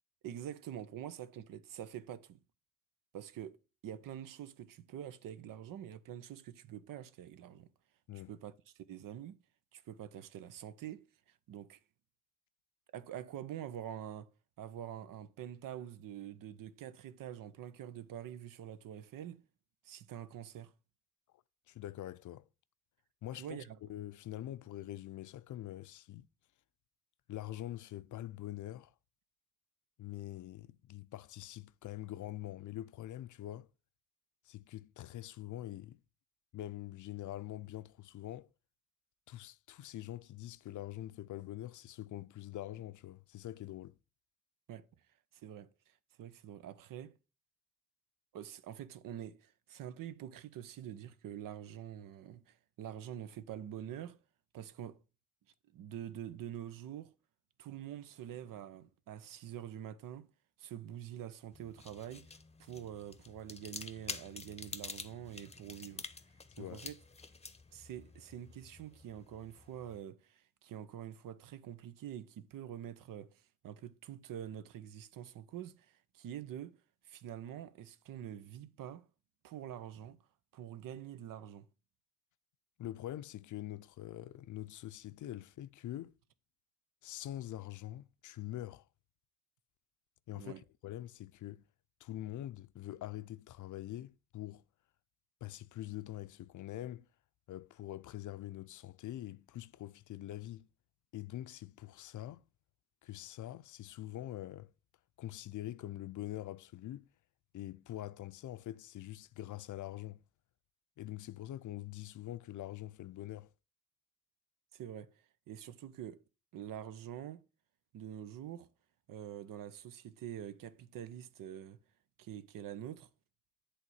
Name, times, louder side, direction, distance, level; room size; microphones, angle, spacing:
voice 1, 0.2-2.4 3.1-7.7 8.3-9.4 9.7-11.8 12.9-14.3 14.6-19.4 19.8-20.7 23.4-23.8 44.7-44.9 45.3-47.2 48.3-54.2 54.5-55.0 55.7-57.1 57.6-60.3 60.6-62.3 62.6-66.1 66.6-67.0 67.7-76.8 77.1-79.1 79.4-80.2 80.5-81.7 90.3-90.6 114.7-116.2 116.5-117.4 117.9-118.7 119.1-121.8 122.2-123.1, right 10 dB, 75° right, 0.6 m, -46 dB
voice 2, 21.7-22.4 23.2-26.3 27.3-28.9 30.0-33.7 34.5-36.0 36.5-38.5 39.3-43.9 66.6-66.8 82.8-86.1 87.0-88.9 90.3-91.6 92.0-94.6 95.4-97.1 97.5-100.7 101.1-102.4 103.0-104.7 105.2-107.1 107.5-110.2 111.0-113.5, left 14 dB, 65° left, 0.5 m, -44 dB
sound 1, 61.5-70.0, left 3 dB, 20° left, 0.8 m, -49 dB
8.0 x 3.3 x 5.5 m
supercardioid pair, 40°, 33 cm